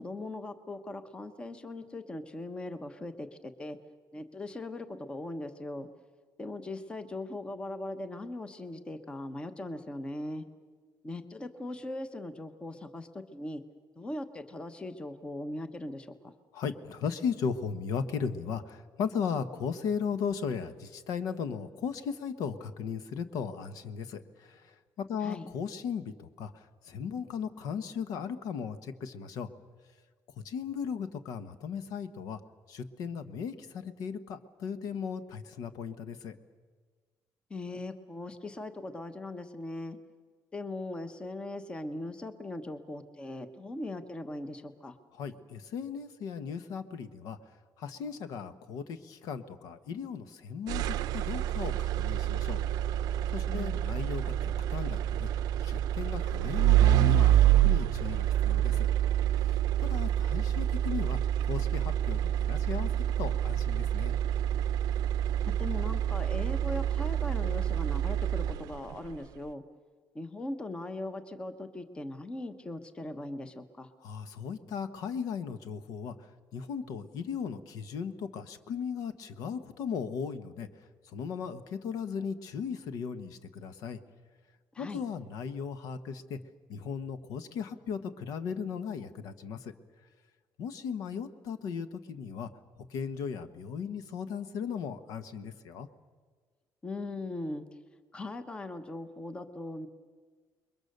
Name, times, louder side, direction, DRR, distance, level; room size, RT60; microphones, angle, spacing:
voice 1, 0.0-3.8 4.1-5.9 6.4-10.4 11.0-13.6 14.0-16.3 25.2-25.5 37.5-40.0 40.5-45.0 53.5-53.9 65.6-69.6 70.1-73.9 84.7-85.0 96.8-97.6 98.1-99.9, left 2 dB, 15° left, 10 dB, 1.0 m, -39 dB
voice 2, 16.5-24.7 25.1-29.5 30.4-32.4 32.7-36.4 45.2-47.4 47.8-52.6 53.3-55.3 55.6-58.9 59.5-59.6 59.8-61.2 61.5-64.1 74.0-76.1 76.5-80.7 81.1-84.0 84.8-86.4 86.7-89.7 90.6-92.5 92.9-95.9, left 6 dB, 65° left, 11 dB, 1.2 m, -37 dB
sound 1, 50.7-68.9, right 11 dB, 75° right, 0.6 m, -27 dB
28.5 x 22.0 x 6.7 m, 1.5 s
cardioid pair, 165°, 7 cm